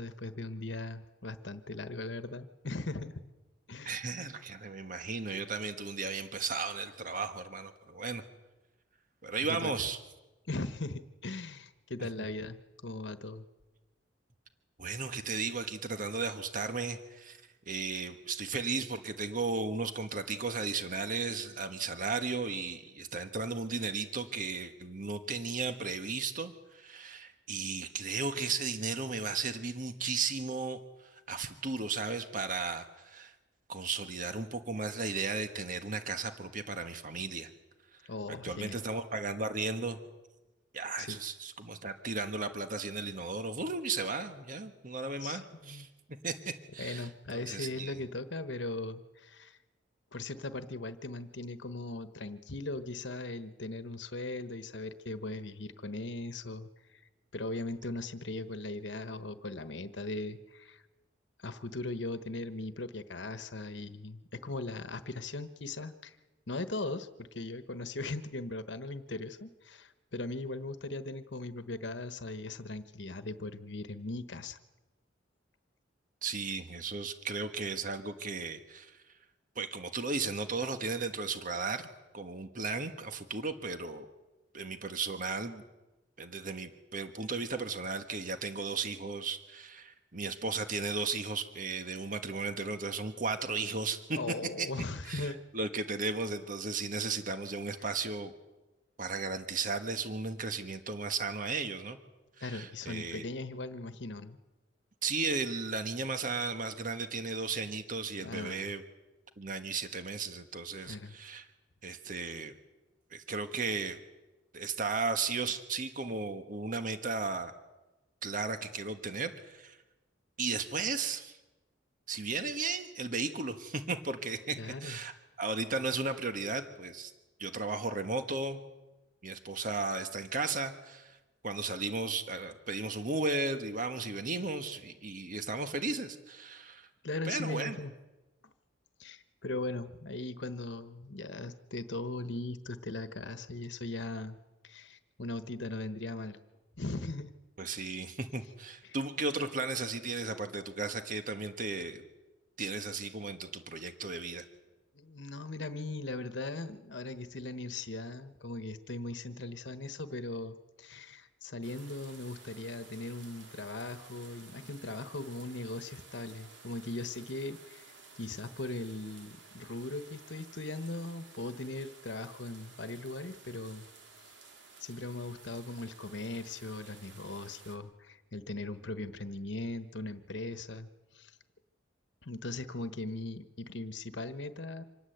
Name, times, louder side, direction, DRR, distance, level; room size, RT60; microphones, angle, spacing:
voice 1, 0.0-3.2 3.7-4.0 9.5-9.7 10.5-13.5 38.1-38.8 41.0-41.2 45.2-45.9 46.8-49.6 50.1-56.7 57.3-60.8 61.4-66.1 66.5-74.6 94.2-95.4 102.4-104.4 108.2-108.7 110.8-111.2 124.6-125.0 137.0-137.9 139.0-144.4 144.6-146.4 146.8-147.3 148.8-149.0 154.9-173.9 174.8-181.3 182.2-184.8, left 2 dB, 70° left, 11 dB, 1.2 m, -39 dB
voice 2, 3.8-8.2 9.2-10.0 12.0-12.1 14.8-17.4 17.7-33.3 33.7-37.5 37.9-38.0 38.3-40.0 40.7-45.9 46.2-47.9 76.2-79.0 79.5-81.9 82.1-84.1 84.5-85.6 86.2-94.2 94.6-94.7 95.0-98.3 99.0-102.0 102.4-103.2 105.0-108.8 109.4-111.5 111.8-112.5 113.1-114.0 114.5-117.5 118.2-119.8 120.4-121.4 122.1-127.1 127.4-128.6 129.2-131.2 131.4-136.9 137.2-137.8 147.6-152.0 152.6-154.4, right 4 dB, 45° right, 8 dB, 1.4 m, -35 dB
sound 1, 161.6-177.8, right 4 dB, 70° right, 2.9 m, -55 dB
26.0 x 19.0 x 8.0 m, 1.1 s
head